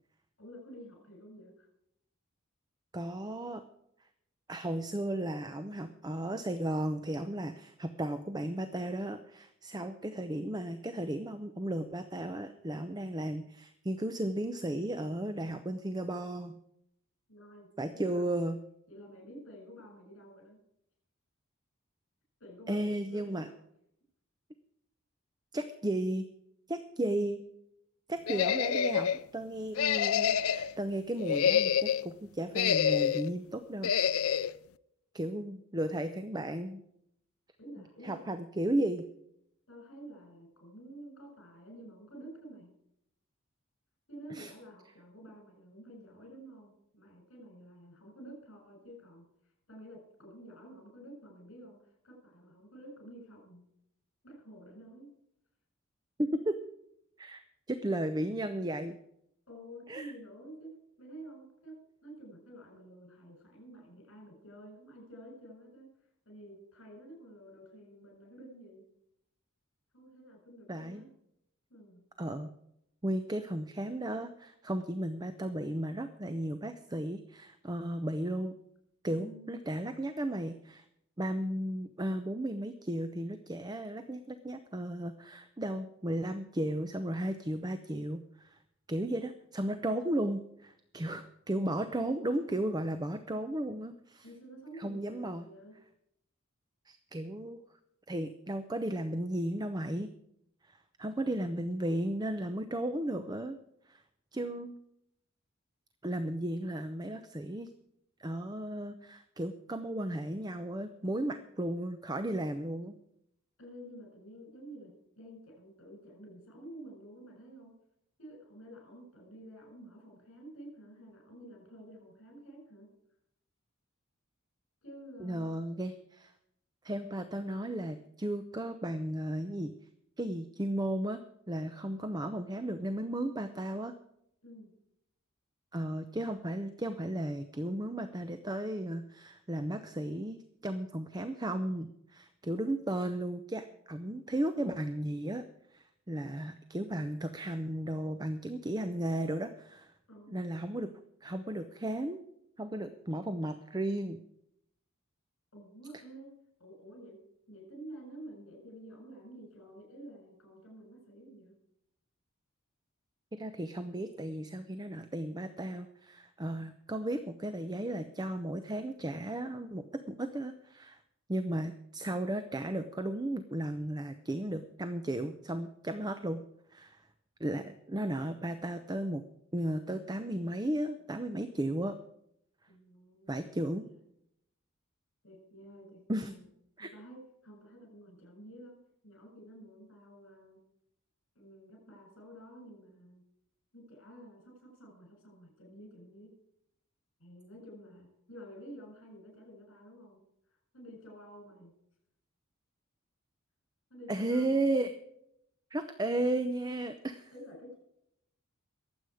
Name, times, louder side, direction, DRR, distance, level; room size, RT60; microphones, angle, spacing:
voice 1, 0.4-1.7 17.3-17.7 17.9-18.3 18.9-20.6 22.4-23.5 37.6-38.3 39.7-42.7 44.1-49.3 49.7-53.6 54.2-55.1 59.5-65.9 66.3-68.8 69.9-71.1 71.7-72.0 79.2-79.6 94.2-95.8 111.1-111.7 113.6-117.7 118.2-122.9 124.8-125.5 134.4-134.7 150.1-150.4 155.5-156.3 156.6-157.2 157.5-161.6 182.7-184.0 185.2-186.4 186.8-190.6 191.4-193.2 193.7-196.3 197.2-200.2 200.7-201.7 203.9-204.7 207.3-207.8, right 1 dB, 65° left, 0 dB, 7.2 m, -50 dB
voice 2, 2.9-3.6 4.5-16.6 17.8-18.6 22.7-23.5 25.5-26.3 26.7-27.4 28.1-33.9 34.4-34.5 35.1-36.8 38.0-39.1 44.3-44.5 56.2-56.6 57.2-57.4 57.7-58.9 59.9-60.1 70.7-71.1 72.2-72.5 73.0-78.5 79.0-80.8 81.2-88.6 88.9-94.2 94.8-95.4 96.9-97.6 98.1-100.1 100.6-103.6 103.9-104.0 104.3-104.7 106.0-107.7 108.2-113.0 125.2-126.3 126.8-129.7 130.2-133.9 135.7-145.5 145.7-149.9 150.3-150.9 151.2-152.2 152.6-154.2 163.3-171.0 171.3-176.4 176.7-177.0 177.4-179.2 179.5-182.0 183.3-183.9 186.1-186.3 186.8-186.9 204.1-204.9 205.7-207.3, right 1 dB, 20° right, 9 dB, 0.7 m, -35 dB
sound 1, 28.3-29.2 29.7-30.7 31.2-32.1 32.5-33.3 33.8-34.5, left 8 dB, 85° left, 0.5 m, -27 dB
22.0 x 8.1 x 4.9 m, 0.76 s
head